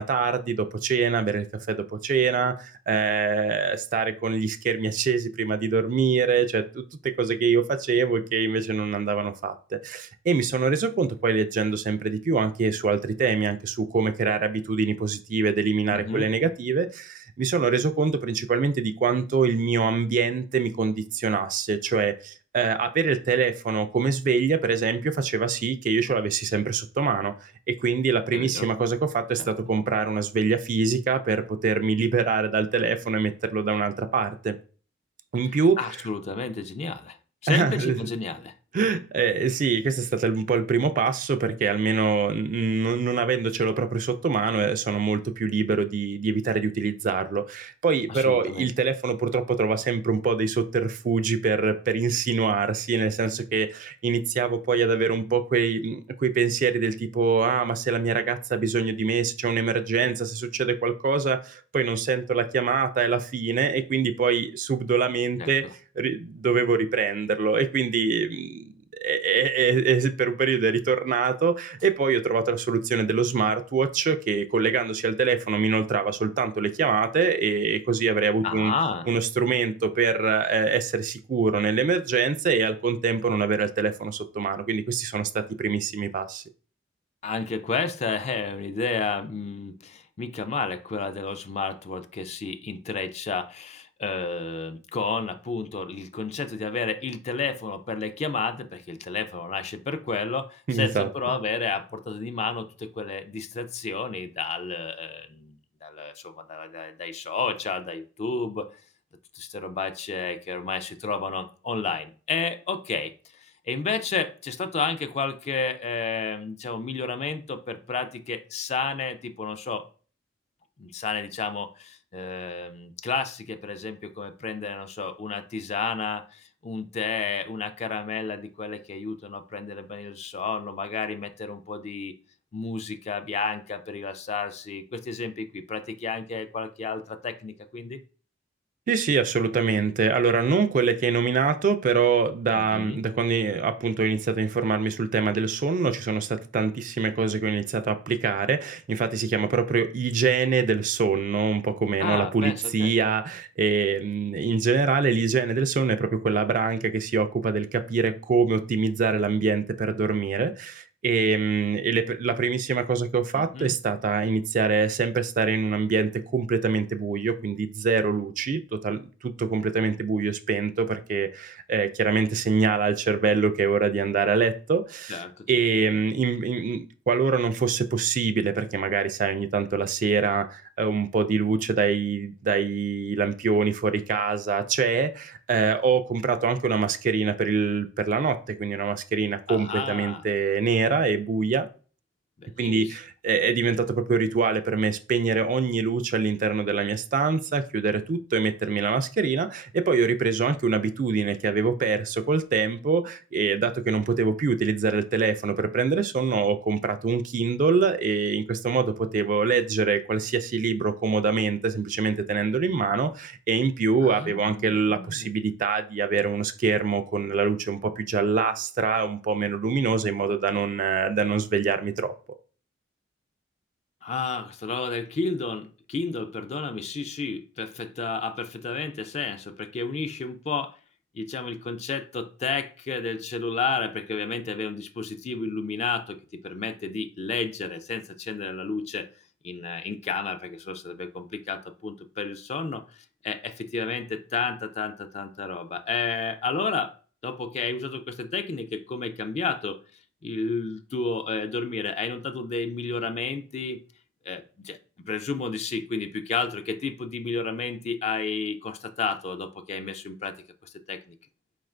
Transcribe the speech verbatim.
tardi, dopo cena, bere il caffè dopo cena, ehm, stare con gli schermi accesi prima di dormire, cioè tu tutte cose che io facevo e che invece non andavano fatte. E mi sono reso conto poi leggendo sempre di più anche su altri temi, anche su come creare abitudini positive ed eliminare Mh-mh. quelle negative, mi sono reso conto principalmente di quanto il mio ambiente mi condizionasse, cioè, ehm, avere il telefono come sveglia, per esempio, faceva sì che io ce l'avessi sempre sotto mano e quindi la primissima Vero. cosa che ho fatto è stato comprare una sveglia fisica per potermi liberare dal telefono e metterlo da un'altra parte. In più Assolutamente geniale. Semplice ma geniale. Eh sì, questo è stato il un po' il primo passo perché almeno n non non avendocelo proprio sotto mano, ehm, sono molto più libero di di evitare di utilizzarlo. Poi però il Assolutamente. telefono purtroppo trova sempre un po' dei sotterfugi per per insinuarsi, nel senso che iniziavo poi ad avere un po' quei mhmm, quei pensieri del tipo: "Ah, ma se la mia ragazza ha bisogno di me, se c'è un'emergenza, se succede qualcosa, poi non sento la chiamata, è la fine", e quindi poi subdolamente Certo. ri dovevo riprenderlo e quindi, mhmm, e e e s per un periodo è ritornato e poi ho trovato la soluzione dello smartwatch che collegandosi al telefono mi inoltrava soltanto le chiamate e così avrei avuto un Ah! uno strumento per, ehm, essere sicuro nelle emergenze e al contempo non avere il telefono sotto mano. Quindi questi sono stati i primissimi passi. Anche questa è un'idea, mhmm, mica male quella dello smartwatch che si intreccia, uhm, con appunto il concetto di avere il telefono per le chiamate, perché il telefono nasce per quello, senza però Esatto. avere a portata di mano tutte quelle distrazioni dal ehm, dal insomma da da dai social, da YouTube, da tutte 'ste robacce che ormai si trovano online. E okay. E invece c'è stato anche qualche, ehm, diciamo miglioramento per pratiche sane, tipo non so, mhmm, sane diciamo, ehm, classiche, per esempio come prendere, non so, una tisana, un tè, una caramella di quelle che aiutano a prendere bene il sonno, magari mettere un po' di musica bianca per rilassarsi. Questi esempi qui, pratichi anche qualche altra tecnica quindi? Sì, sì, assolutamente. Allora, non quelle che hai nominato, però da mhmm, Mh-mh. da quando i appunto ho iniziato a informarmi sul tema del sonno, ci sono state tantissime cose che ho iniziato a applicare. Infatti si chiama proprio igiene del sonno, un po' come, no, la Ah, pensa te. pulizia, ehm, in generale l'igiene del sonno è proprio quella branca che si occupa del capire come ottimizzare l'ambiente per dormire. Ehm, e le p la primissima cosa che ho fatto è Mh-mh. stata iniziare sempre a stare in un ambiente completamente buio, quindi zero luci, total tutto completamente buio e spento perché, ehm, chiaramente segnala al cervello che è ora di andare a letto. Certo, certo. Ehm, in in qualora non fosse possibile, perché magari sai ogni tanto la sera, ehm, un po' di luce dai dai lampioni fuori casa c'è, ehm, ho comprato anche una mascherina per il per la notte, quindi una mascherina Ah-ah. completamente nera e buia e quindi Bellissimo. è è diventato proprio rituale per me spegnere ogni luce all'interno della mia stanza, chiudere tutto e mettermi la mascherina e poi ho ripreso anche un'abitudine che avevo perso col tempo e dato che non potevo più utilizzare il telefono per prendere sonno, ho comprato un Kindle e in questo modo potevo leggere qualsiasi libro comodamente, semplicemente tenendolo in mano e in più avevo anche la Ah. possibilità di avere uno schermo con la luce un po' più giallastra, un po' meno luminosa in modo da non da non svegliarmi troppo. Ah, questa roba del Kildon Kindle, perdonami, sì, sì, perfetta ha perfettamente senso, perché unisce un po', diciamo, il concetto tech del cellulare, perché ovviamente avere un dispositivo illuminato che ti permette di leggere senza accendere la luce in in camera, perché se no sarebbe complicato appunto per il sonno, è effettivamente tanta, tanta, tanta roba. Ehm, allora, dopo che hai usato queste tecniche, come è cambiato il tuo, ehm, dormire? Hai notato dei miglioramenti? Ehm, cioè, presumo di sì, quindi più che altro che tipo di miglioramenti hai constatato dopo che hai messo in pratica queste tecniche?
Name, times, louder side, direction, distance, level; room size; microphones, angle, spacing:
voice 1, 0.0-6.8 7.2-34.6 35.3-35.8 37.5-38.0 38.7-65.7 66.0-68.7 69.0-78.7 79.1-86.4 100.7-101.1 138.9-175.2 175.5-191.7 192.6-222.1, right 5 dB, 45° right, 0.3 m, -24 dB
voice 2, 15.9-16.3 28.3-28.7 35.8-37.2 37.4-38.5 48.1-48.7 65.4-65.5 78.4-79.1 87.2-105.6 105.8-108.7 109.3-113.1 113.7-119.8 120.8-132.1 132.5-138.0 142.5-143.0 152.0-152.9 163.4-163.7 175.1-175.5 189.5-190.2 192.4-193.0 214.0-215.3 224.0-230.7 231.1-239.1 239.4-242.8 243.2-246.9 247.2-249.8 250.2-253.8 254.3-261.0, left 4 dB, 35° left, 0.3 m, -31 dB
4.2 x 2.5 x 3.2 m
head